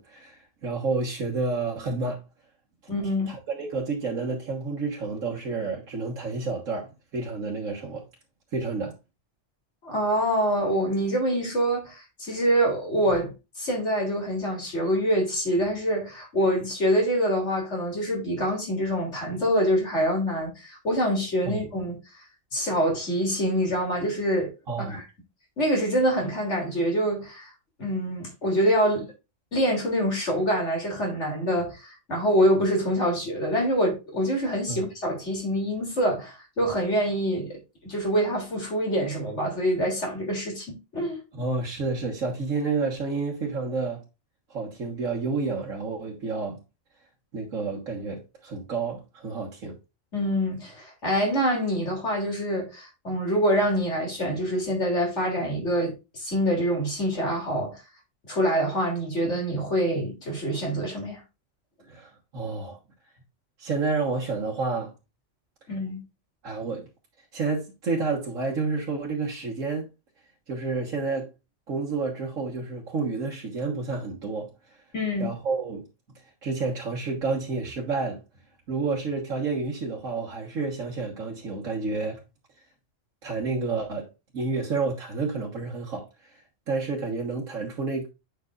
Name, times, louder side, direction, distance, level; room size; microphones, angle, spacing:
voice 1, 0.0-2.2 3.3-8.0 8.5-8.9 21.5-21.6 24.7-25.0 34.7-34.8 41.3-44.0 44.5-46.6 47.3-49.8 61.9-62.8 63.6-64.9 66.4-66.9 67.3-69.9 70.5-71.3 71.7-74.5 75.2-75.9 76.4-78.2 78.7-82.2 83.2-84.1 84.3-86.1 86.7-88.1, right 4 dB, 90° right, 1.8 m, -30 dB
voice 2, 2.9-3.3 9.8-22.0 22.5-24.5 24.8-25.0 25.6-27.5 27.8-29.1 29.5-41.2 50.1-55.9 56.2-57.8 58.3-61.2 65.7-66.0 74.9-75.3, equal, 65° left, 3.4 m, -25 dB
9.2 x 5.8 x 2.5 m
omnidirectional pair, 1.3 m